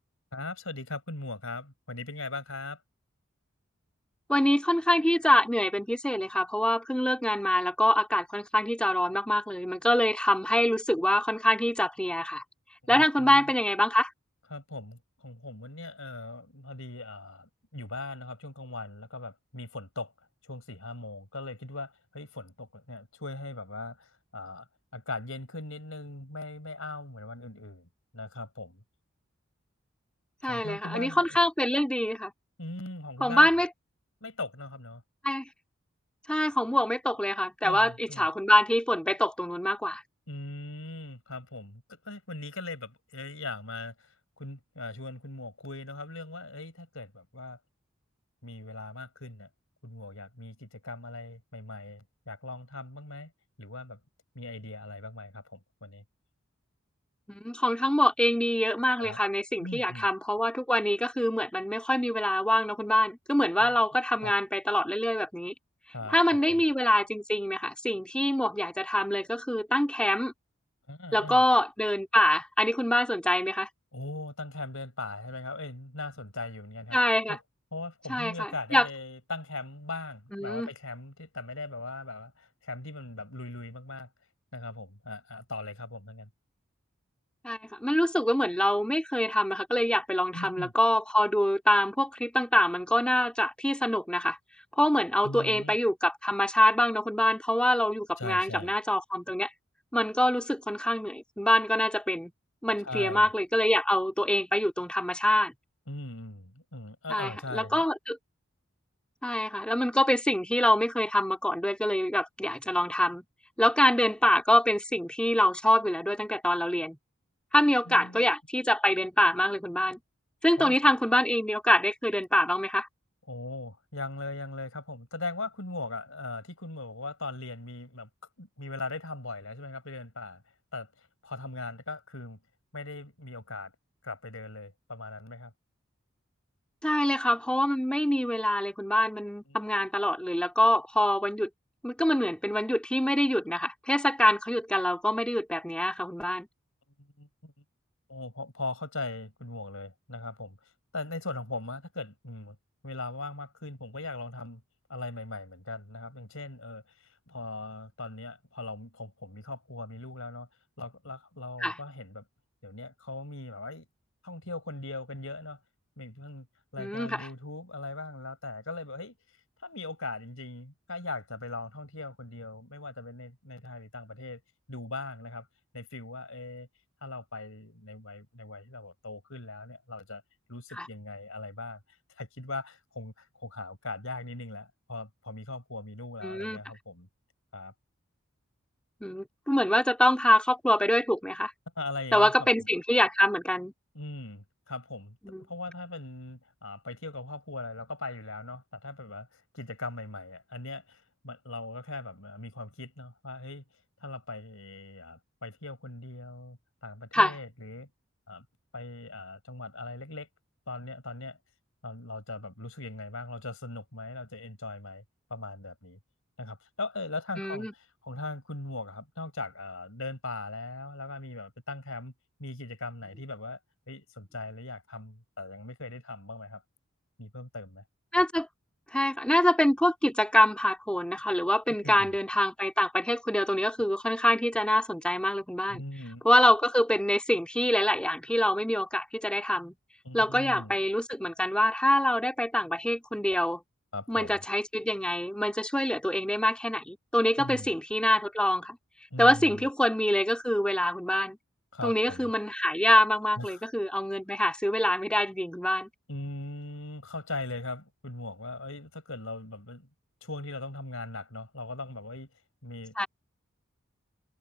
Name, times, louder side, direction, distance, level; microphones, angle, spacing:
voice 1, 0.3-2.8 12.8-13.5 14.5-20.1 20.4-24.6 24.9-28.8 30.4-31.3 32.6-33.5 34.2-35.0 37.6-38.3 40.3-47.6 48.4-49.5 49.8-53.3 53.6-54.0 54.3-56.0 59.0-59.2 59.6-60.1 63.6-63.7 64.2-64.3 65.9-66.1 66.5-66.6 70.9-71.4 73.9-77.0 77.3-77.4 77.7-84.1 84.5-86.3 90.3-90.7 95.2-95.8 98.2-98.7 102.8-103.3 105.9-107.8 117.9-118.2 120.6-120.8 123.3-128.1 128.4-130.4 130.7-132.4 132.7-133.7 134.0-135.5 139.5-139.6 147.0-147.5 148.1-152.6 152.8-154.6 154.9-160.5 160.8-162.2 162.6-163.9 164.2-165.6 166.0-166.5 166.7-169.2 169.6-174.4 174.7-175.5 175.7-176.7 177.0-180.2 180.5-181.8 182.2-187.1 187.5-187.7 191.8-192.7 193.9-195.2 195.5-203.6 204.0-207.9 208.3-208.4 208.7-210.3 210.7-211.4 211.8-215.0 215.3-216.0 216.4-222.1 222.4-223.6 223.9-226.6 227.2-227.8 231.7-232.1 235.7-236.3 240.0-240.7 243.9-244.4 247.4-247.7 249.1-249.6 251.7-252.3 253.4-254.0 256.1-259.9 260.2-262.3 262.6-263.0, left 3 dB, 80° left, 5.0 m, -39 dB
voice 2, 4.3-12.4 12.9-14.1 30.4-32.3 33.2-33.7 35.2-35.5 36.3-40.0 57.3-65.5 66.1-70.3 71.1-73.7 76.9-77.4 78.1-78.9 80.3-80.7 87.4-94.4 94.8-99.5 99.9-102.3 102.6-105.5 107.1-108.2 109.2-113.2 113.6-117.0 117.5-120.0 120.4-122.9 136.8-141.5 141.8-146.5 161.6-161.8 166.8-167.3 180.8-180.9 186.2-186.6 189.0-191.5 192.1-193.7 195.2-195.4 207.1-207.3 217.4-217.7 228.1-228.5 228.9-235.8 236.2-239.7 240.1-243.6 244.1-248.8 249.2-251.4 251.8-255.9 263.0-263.1, left 1 dB, 5° left, 2.4 m, -25 dB
head